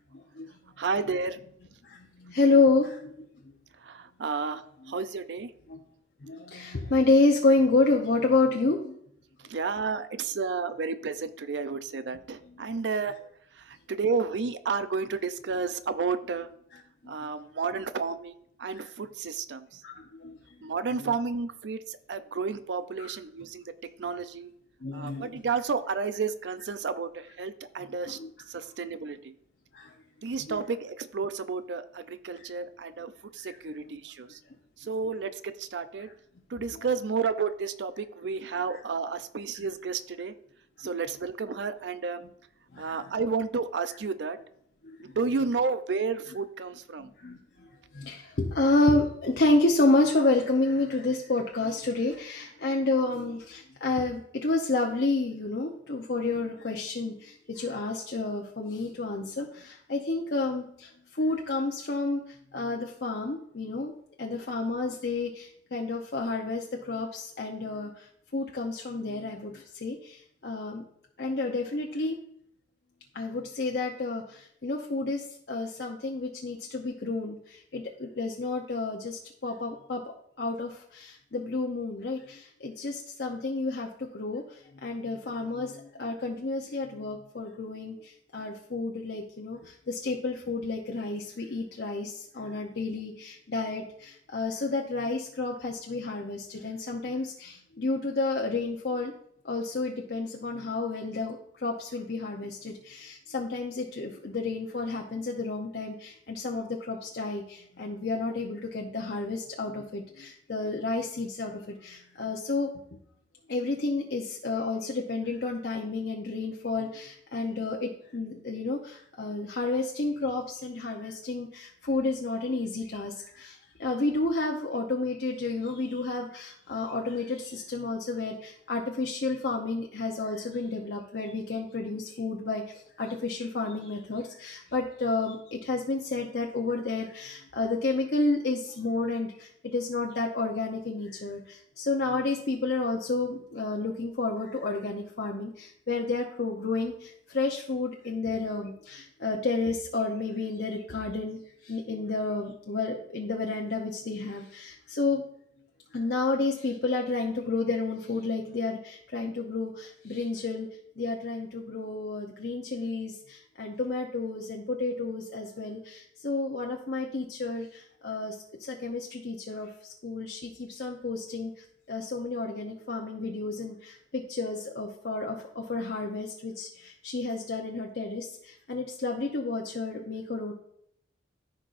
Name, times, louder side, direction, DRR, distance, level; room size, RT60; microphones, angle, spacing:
voice 1, 0.1-0.5 1.0-1.1 1.8-3.3 4.5-5.0 5.7-5.8 6.2-9.0 12.4-12.8 13.1-13.2 16.7-17.1 18.7-18.9 19.8-20.7 21.0-21.1 23.0-23.1 24.8-25.5 28.1-28.3 28.8-28.9 29.7-29.9 30.4-30.6 32.3-32.5 33.4-33.9 36.0-36.1 36.7-36.9 38.7-38.8 42.7-43.1 44.8-45.1 47.0-63.9 64.2-70.9 71.2-72.2 73.1-80.0 80.4-99.1 99.4-112.7 113.5-155.2 155.9-160.7 161.0-180.5, left 3 dB, 70° left, -1 dB, 0.8 m, -30 dB
voice 2, 0.8-1.4 3.8-4.6 4.9-5.5 9.5-13.1 13.7-16.5 17.1-19.7 20.6-23.6 24.0-24.5 24.9-28.2 28.5-29.4 30.2-34.4 34.8-36.1 36.5-40.3 40.8-42.2 42.8-44.4 45.2-47.1, right 5 dB, 85° right, 12 dB, 0.5 m, -31 dB
14.0 x 5.3 x 2.5 m, 0.69 s
head